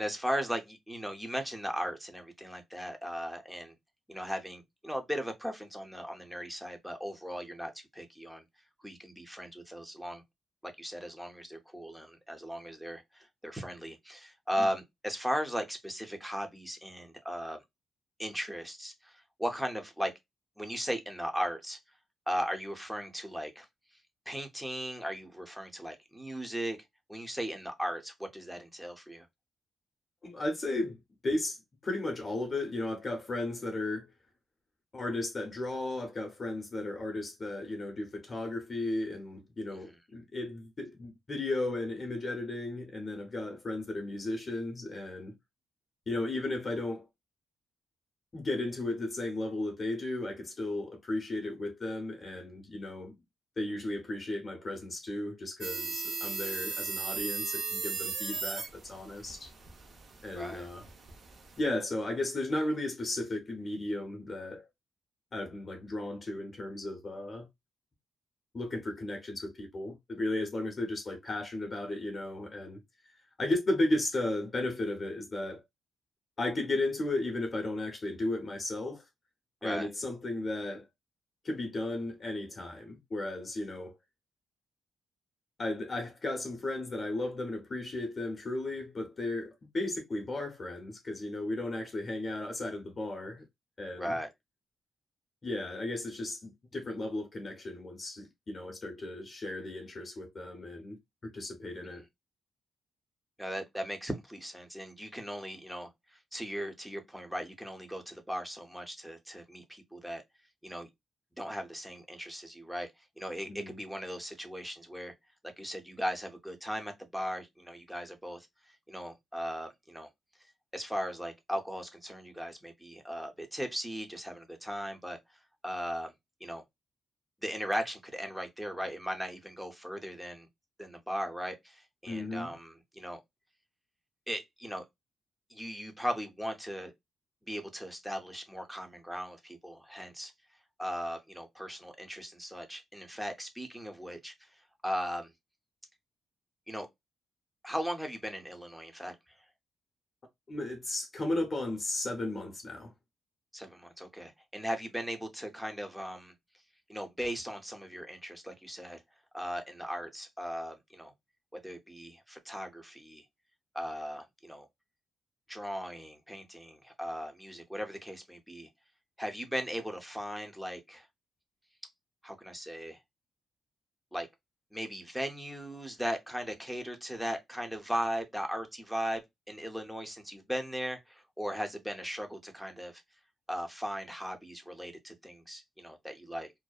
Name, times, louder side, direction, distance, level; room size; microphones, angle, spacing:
voice 1, 0.0-3.7 4.1-8.4 8.8-10.2 10.6-17.6 18.2-20.1 20.6-21.8 22.3-23.7 24.3-26.8 27.1-29.3 60.4-60.7 79.6-79.9 94.0-94.3 101.8-102.0 103.4-110.2 110.6-110.9 111.4-112.9 113.2-115.1 115.6-118.5 118.9-120.1 120.7-125.2 125.6-126.1 126.4-126.6 127.4-130.5 130.8-133.2 134.3-134.8 135.5-136.9 137.5-140.3 140.8-144.5 144.8-145.3 146.7-146.9 147.6-149.2 153.5-156.3 156.9-159.0 159.3-161.1 161.5-163.2 163.7-164.7 165.5-168.7 169.2-171.1 172.2-173.0 174.1-174.3 174.7-179.2 179.5-183.0 183.5-186.5, equal, 5° right, 0.6 m, -37 dB
voice 2, 30.2-31.0 31.2-34.1 34.9-45.4 46.1-47.1 48.3-53.1 53.6-59.5 60.2-60.8 61.6-64.7 65.3-67.5 68.5-72.8 73.4-75.6 76.4-79.0 79.6-80.9 81.4-83.9 85.6-93.4 93.8-94.2 95.4-101.0 101.2-102.0 113.5-113.8 132.1-132.6 150.5-152.9, left 2 dB, 35° left, 0.7 m, -35 dB
sound 1, 55.6-61.6, right 4 dB, 55° right, 0.6 m, -37 dB
2.6 x 2.1 x 2.3 m
cardioid pair, 95°, 0 cm